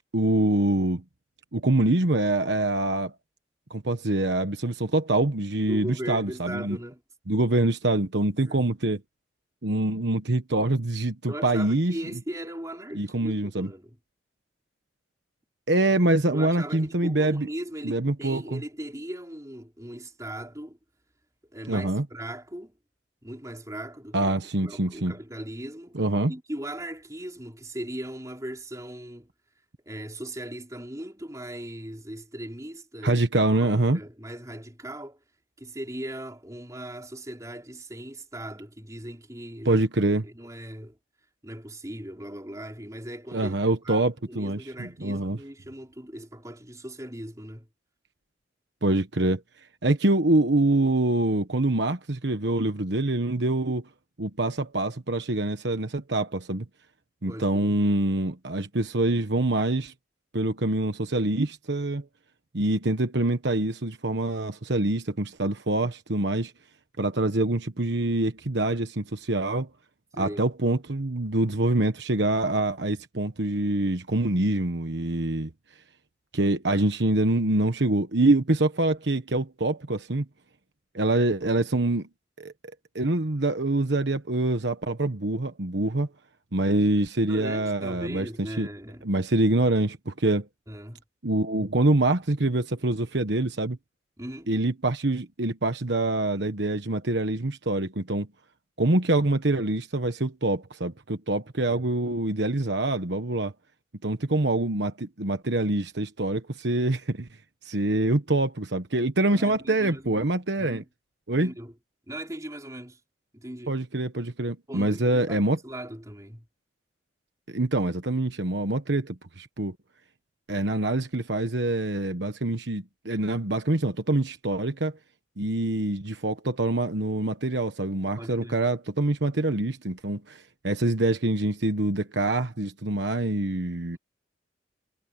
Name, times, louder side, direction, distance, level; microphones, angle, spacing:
voice 1, 0.1-1.0 1.5-3.1 3.7-6.8 7.3-9.0 9.6-11.9 12.9-13.7 15.7-17.5 17.8-18.6 21.7-22.0 24.1-25.1 25.9-26.3 33.0-34.0 39.6-40.2 43.3-45.4 48.8-49.4 49.8-53.9 54.2-56.6 57.2-59.9 60.3-62.0 62.5-66.5 67.0-69.7 70.2-75.5 76.3-80.2 80.9-82.1 82.4-82.5 82.9-86.1 86.5-88.7 89.0-90.5 91.2-93.8 94.5-98.3 98.8-103.5 104.0-107.3 107.6-110.8 111.3-111.5 113.7-115.6 117.5-119.7 120.5-124.9 125.4-134.0, right 2 dB, 65° right, 1.2 m, -25 dB
voice 2, 5.7-7.0 8.5-8.7 11.2-14.0 16.3-20.8 21.5-22.7 23.2-24.4 24.6-26.0 26.3-29.3 29.8-35.2 35.6-41.0 41.4-47.7 57.3-57.8 70.1-70.5 87.2-89.1 90.7-91.0 94.2-94.5 101.7-101.9 109.3-110.3 110.6-110.9 111.4-111.7 112.1-113.0 113.3-113.8 114.7-116.5 128.2-128.6 133.9-134.0, right 1 dB, 15° right, 4.6 m, -39 dB
head